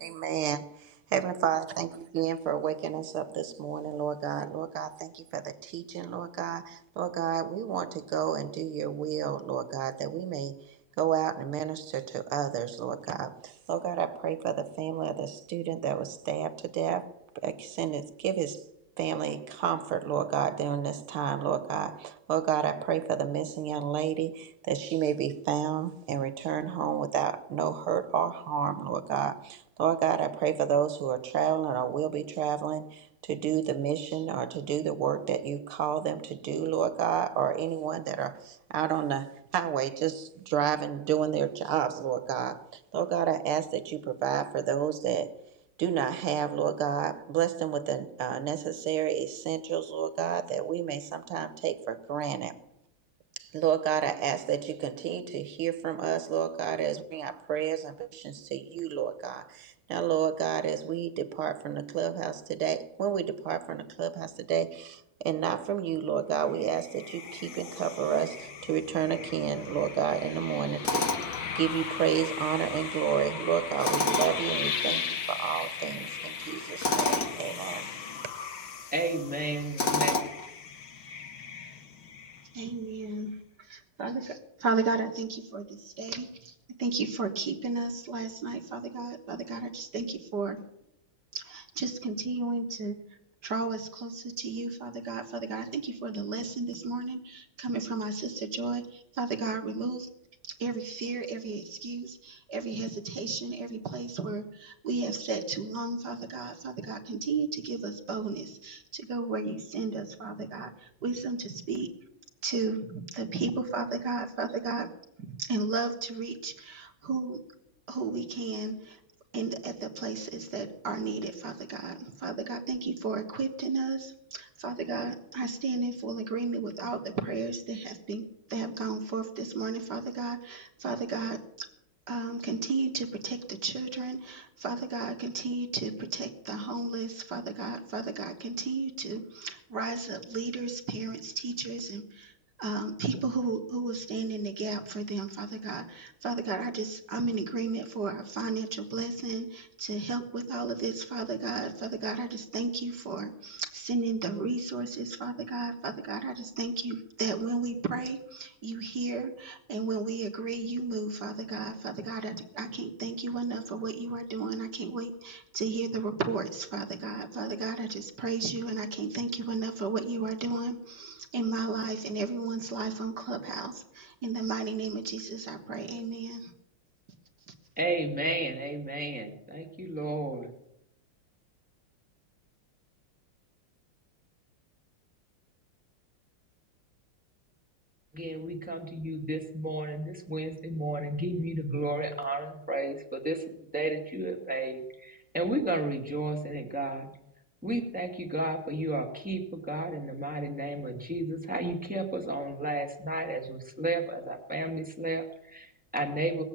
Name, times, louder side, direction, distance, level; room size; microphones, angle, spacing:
voice 1, 0.0-10.6 11.0-17.1 17.4-18.6 19.0-45.3 45.8-52.6 53.4-71.1 71.6-77.9, right 9 dB, 80° right, 1.9 m, -30 dB
sound 1, 66.5-82.8, left 7 dB, 70° left, 2.2 m, -38 dB
Tools, 70.8-71.4 73.8-74.5 76.8-77.3 79.8-80.5, left 3 dB, 55° left, 2.6 m, -27 dB
voice 2, 78.9-80.1 177.8-180.5 188.1-197.1 197.6-206.4, right 2 dB, 5° right, 2.2 m, -32 dB
voice 3, 82.5-90.6 91.3-93.0 93.4-100.1 100.4-111.9 112.4-114.9 115.2-117.4 117.9-119.0 119.3-131.7 132.1-142.3 142.6-176.5 177.5-177.6, right 4 dB, 55° right, 1.9 m, -33 dB
19.5 x 8.1 x 9.0 m
omnidirectional pair, 2.4 m